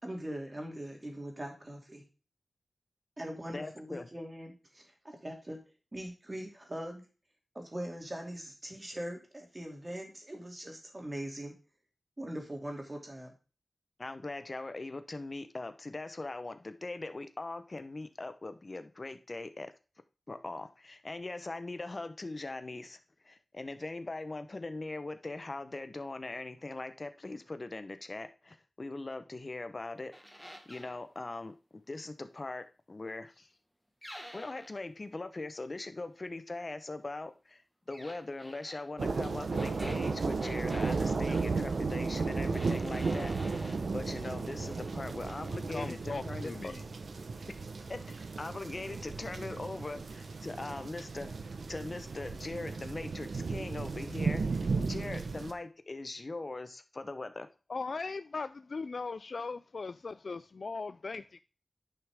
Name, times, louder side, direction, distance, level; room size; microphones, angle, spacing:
voice 1, 0.0-2.1 3.2-5.6 5.9-7.0 7.5-11.5 12.2-13.3, right 1 dB, 25° right, 2.7 m, -41 dB
voice 2, 3.5-4.1 14.0-19.7 20.3-23.0 23.2-30.1 30.7-33.5 34.3-46.7 47.6-51.3 51.7-57.5, left 2 dB, 40° left, 0.9 m, -41 dB
sound 1, 30.1-31.0 34.0-34.8 37.9-38.8 39.5-41.5 42.5-43.9 44.4-45.0 45.3-45.5, equal, ahead, 1.5 m, -49 dB
sound 2, 39.0-55.5, right 4 dB, 75° right, 1.0 m, -34 dB
voice 3, 45.7-46.8 57.7-61.4, left 4 dB, 65° left, 0.3 m, -39 dB
10.0 x 6.1 x 3.6 m
wide cardioid pair, 80°, 0 cm